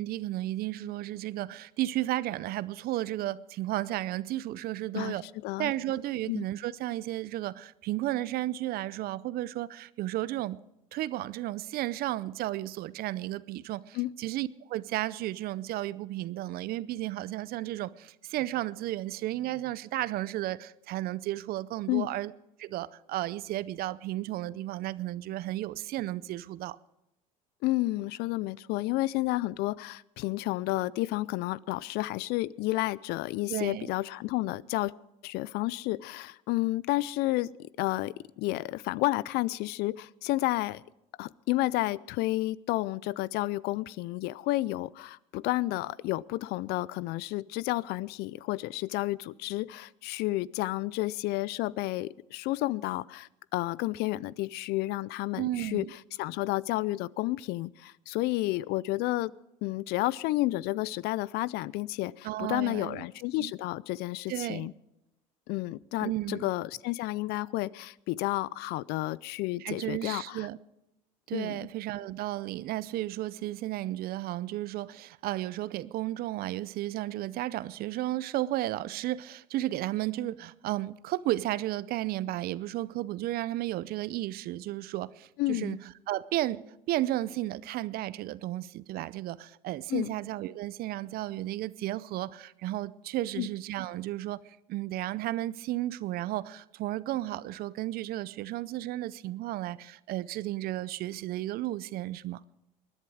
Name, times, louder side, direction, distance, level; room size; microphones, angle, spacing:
voice 1, 0.0-5.2 5.6-10.6 10.9-22.3 22.6-26.8 33.5-33.9 55.4-55.9 62.2-63.1 63.4-63.5 64.3-64.7 66.0-66.4 69.6-70.6 71.3-85.8 86.1-86.6 86.9-102.4, right 15 dB, 60° right, 0.6 m, -33 dB
voice 2, 27.6-34.9 35.2-40.8 41.2-59.3 59.6-64.7 65.5-70.5 71.3-71.7 85.4-85.8 89.9-90.1 93.4-93.5, left 18 dB, 65° left, 0.4 m, -31 dB
20.0 x 11.0 x 4.9 m
supercardioid pair, 80°, 18 cm